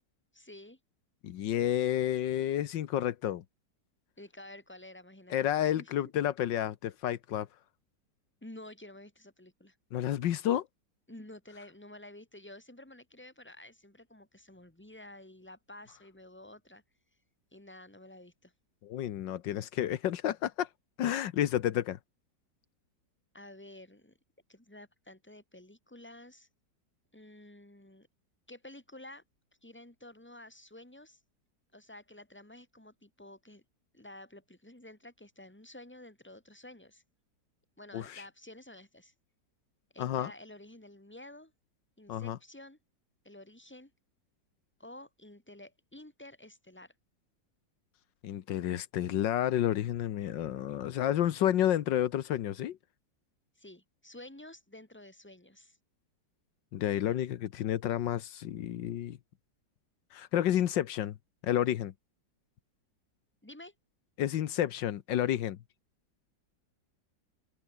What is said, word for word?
Sí. Y es incorrecto. Y que a ver cuál era, imagínate. Era el Club de la Pelea, The Fight Club. No, yo no me he visto esa película. ¿No la has visto? No te la, he- no me la he visto. Yo siempre me la quiero ver, pero ay, siempre como que se me olvida y la paso y me veo otra. Y nada, no me la he visto. Uy, no tienes que verla. Listo, te toca. A ver, que te da bastante de películas. Mm, ¿qué película gira en torno a sueños? O sea, que la trama es como tipo que la, la película se centra que está en un sueño dentro de otros sueños. Bueno, las Ush. opciones son estas. Está Ajá, El origen del miedo, ajá. Inception, El origen o Intele- Interestelar. Interestelar, el origen de mi... ah, o sea, es un sueño dentro de otro sueño, ¿sí? Sí, sueños dentro de sueños. De ahí la única que tiene tramas y... Creo que es Inception, el origen. Dime, Es Inception, el origen.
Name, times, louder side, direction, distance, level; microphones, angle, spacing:
voice 1, 0.3-0.8 4.2-5.3 5.7-5.9 8.4-9.8 11.1-16.8 17.5-18.5 23.3-24.2 24.5-26.5 27.1-28.1 28.5-29.2 29.6-31.2 31.7-33.6 33.9-37.0 37.8-39.1 39.9-41.5 42.0-42.8 43.2-43.9 44.8-46.9 53.5-55.8 63.4-63.7, left 1 dB, 5° left, 3.0 m, -51 dB
voice 2, 1.2-3.4 5.3-7.5 9.9-10.7 18.8-20.7 21.0-22.0 37.9-38.2 40.0-40.3 42.1-42.4 48.2-52.8 56.7-59.2 60.1-61.2 61.4-61.9 64.2-65.6, left 11 dB, 85° left, 1.6 m, -30 dB
omnidirectional pair, 1.9 m